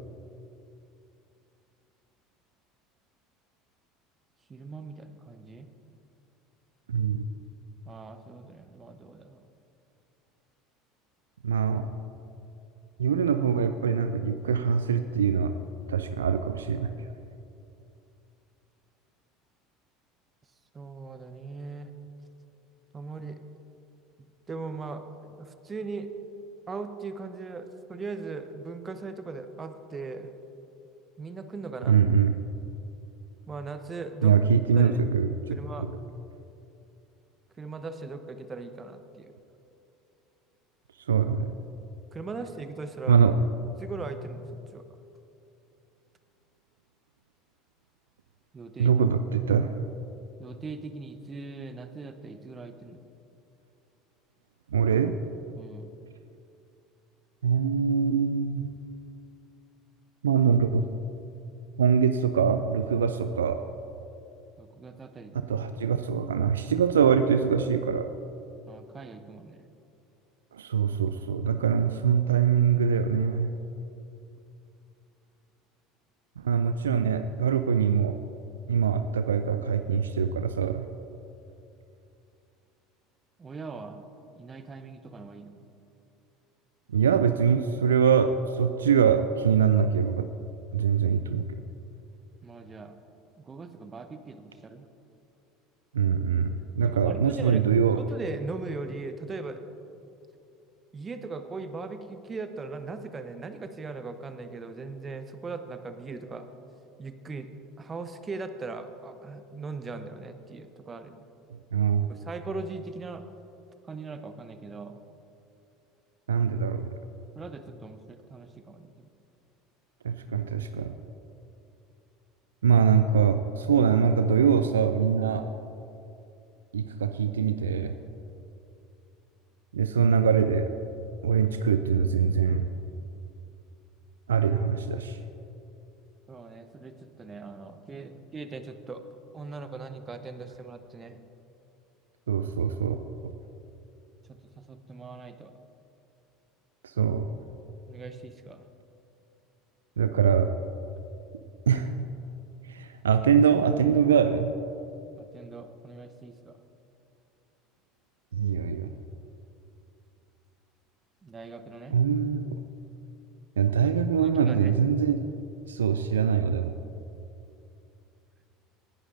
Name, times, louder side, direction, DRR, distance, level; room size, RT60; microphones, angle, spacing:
voice 1, 4.5-5.7 7.9-9.5 20.7-21.9 22.9-23.4 24.2-26.1 26.7-30.3 31.2-32.0 33.5-34.3 34.7-35.0 35.5-35.9 37.6-39.3 42.1-43.2 43.8-44.9 48.5-48.9 50.4-53.0 55.5-55.9 64.6-65.5 68.7-69.7 83.4-84.1 84.4-85.6 92.4-92.9 93.4-94.9 96.8-97.7 98.0-99.6 100.9-106.5 107.0-107.5 107.8-111.3 112.1-113.2 113.8-115.0 117.3-119.1 136.3-139.1 139.3-141.2 144.3-145.5 147.9-148.7 155.2-156.5 161.2-162.0 164.2-164.7, right 4 dB, 25° right, 9 dB, 0.8 m, -40 dB
voice 2, 6.9-7.2 11.4-11.9 13.0-15.5 15.9-16.9 31.9-32.3 34.2-35.9 41.1-41.5 43.1-43.3 48.8-49.7 54.7-55.2 57.4-58.6 60.2-60.9 61.8-63.6 65.5-68.1 70.5-73.6 76.4-78.2 78.7-80.9 86.9-90.3 90.7-91.6 95.9-98.0 111.7-112.1 116.3-116.9 120.0-120.9 122.6-125.5 126.7-128.0 129.7-130.7 131.2-132.7 134.3-135.2 142.3-143.0 143.2-143.3 146.8-147.3 150.0-150.5 151.7-152.1 152.7-154.5 158.3-158.9 161.9-162.5 163.6-165.2 165.7-166.7, right 7 dB, 80° right, 10 dB, 0.3 m, -23 dB
18.0 x 10.5 x 2.6 m, 2.7 s
figure-of-eight pair, 70°, 0 cm